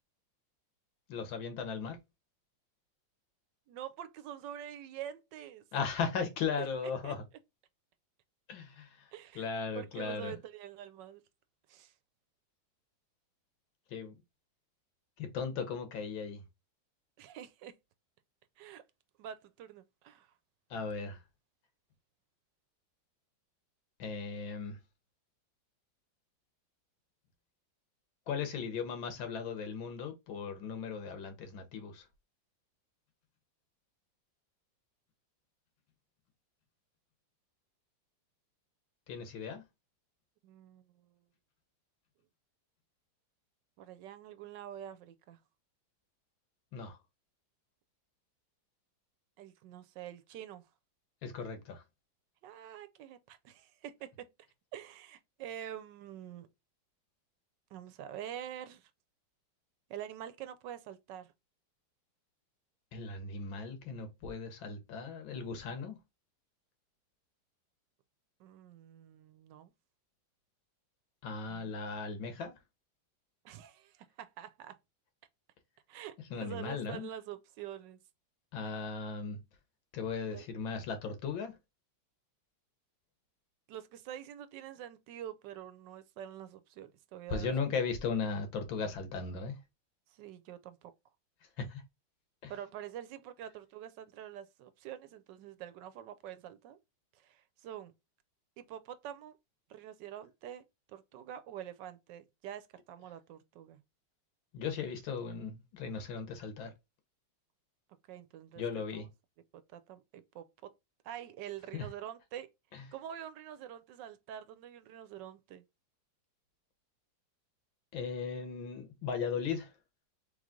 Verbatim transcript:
¿Los avientan al mar? No, porque son sobrevivientes. Ah, claro, claro, ¿Por qué los claro. aventarían al mar? Qué, qué tonto cómo caí ahí. Va tu turno. A ver. em, ¿Cuál es el idioma más hablado del mundo por número de hablantes nativos? ¿Tienes idea? Mm, Por allá en algún lado de África. No, El, no sé, el chino. es correcto. Ah, qué jeta. Em, Vamos a ver. El animal que no puede saltar. ¿El animal que no puede saltar? ¿El gusano? Mm, no. Ah, la almeja. Es un Esas no animal, están ¿no? las opciones. Ah, te voy a decir más, la tortuga. Los que está diciendo tienen sentido, pero no están en las opciones. Te voy a Pues dar yo nunca he opciones. visto una tortuga saltando, ¿eh? Sí, yo tampoco. Pero al parecer sí, porque la tortuga está entre las opciones, entonces de alguna forma pueden saltar. Son hipopótamo, rinoceronte, tortuga o elefante. Ya descartamos la tortuga. Yo sí he visto un rinoceronte saltar. Ok, entonces Yo lo descartamos vi. hipotátamo, hipopó- Ay, el rinoceronte. ¿Cómo vio un rinoceronte saltar? ¿Dónde vio un rinoceronte? En Valladolid.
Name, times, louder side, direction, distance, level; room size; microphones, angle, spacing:
voice 1, 1.1-2.0 5.7-7.2 8.5-10.4 13.9-14.1 15.2-16.4 20.7-21.2 24.0-24.8 28.3-32.1 39.1-39.6 46.7-47.0 51.2-51.8 62.9-66.0 71.2-72.5 76.3-77.1 78.5-79.4 79.9-81.5 87.3-89.6 91.6-91.8 92.4-92.5 104.5-106.7 108.6-109.1 111.7-111.9 112.7-112.8 117.9-119.7, left 5 dB, 90° left, 1.8 m, -37 dB
voice 2, 3.7-5.6 6.6-6.7 7.0-7.1 9.1-9.5 9.7-11.2 11.7-11.9 17.2-17.7 18.6-18.8 19.2-20.3 40.4-41.2 43.8-45.4 49.4-50.6 52.4-54.3 54.7-56.5 57.7-58.9 59.9-61.3 68.4-69.7 71.5-71.7 73.4-74.8 75.9-76.2 76.4-78.0 78.6-78.7 80.3-80.5 83.7-87.5 90.1-90.9 92.5-96.8 97.1-97.9 98.6-99.4 99.7-100.6 100.9-103.8 108.1-108.6 108.9-109.0 109.7-110.7 111.0-112.5 112.9-115.6, right 10 dB, 75° right, 1.2 m, -46 dB
3.9 x 3.1 x 3.7 m
omnidirectional pair, 2.1 m